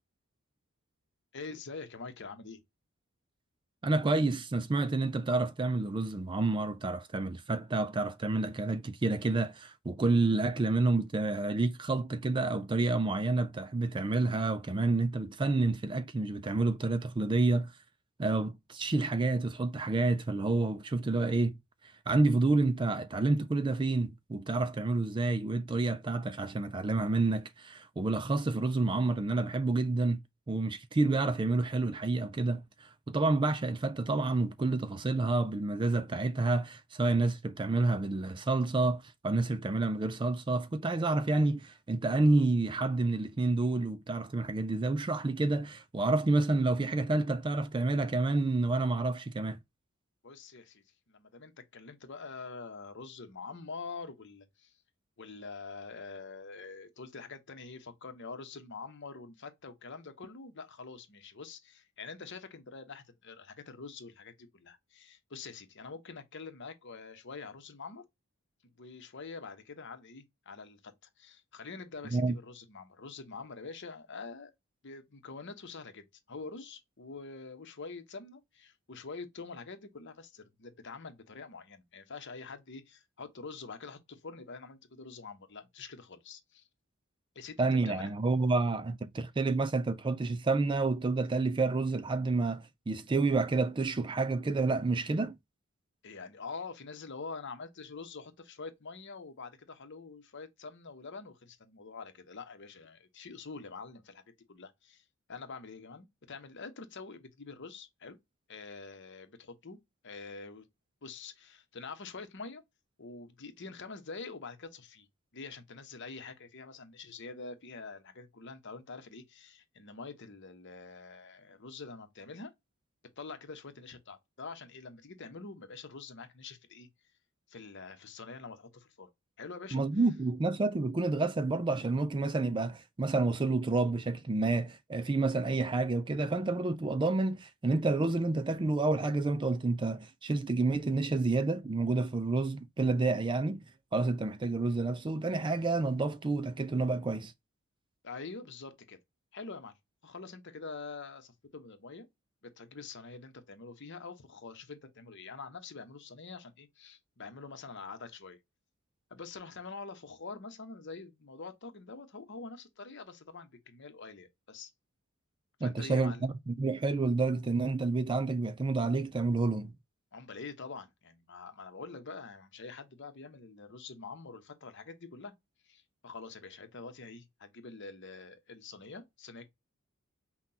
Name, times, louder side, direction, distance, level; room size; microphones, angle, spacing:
voice 1, 1.3-2.6 50.2-54.7 55.2-68.0 68.6-74.5 74.8-86.6 87.3-88.1 96.0-104.2 104.5-105.0 105.3-108.2 108.5-109.8 110.0-110.6 111.0-112.6 113.0-115.1 115.3-122.5 123.2-126.9 127.5-129.1 129.4-129.8 148.0-149.0 149.3-149.7 150.0-152.1 152.4-158.4 159.1-164.7 165.6-166.3 170.1-175.3 175.6-179.5, left 4 dB, 55° left, 0.9 m, -45 dB
voice 2, 3.8-17.7 18.2-21.6 22.1-30.2 30.5-49.6 72.1-72.4 87.6-95.4 129.7-143.6 143.9-147.3 165.6-169.7, right 3 dB, 20° right, 0.3 m, -29 dB
5.8 x 2.3 x 2.7 m
head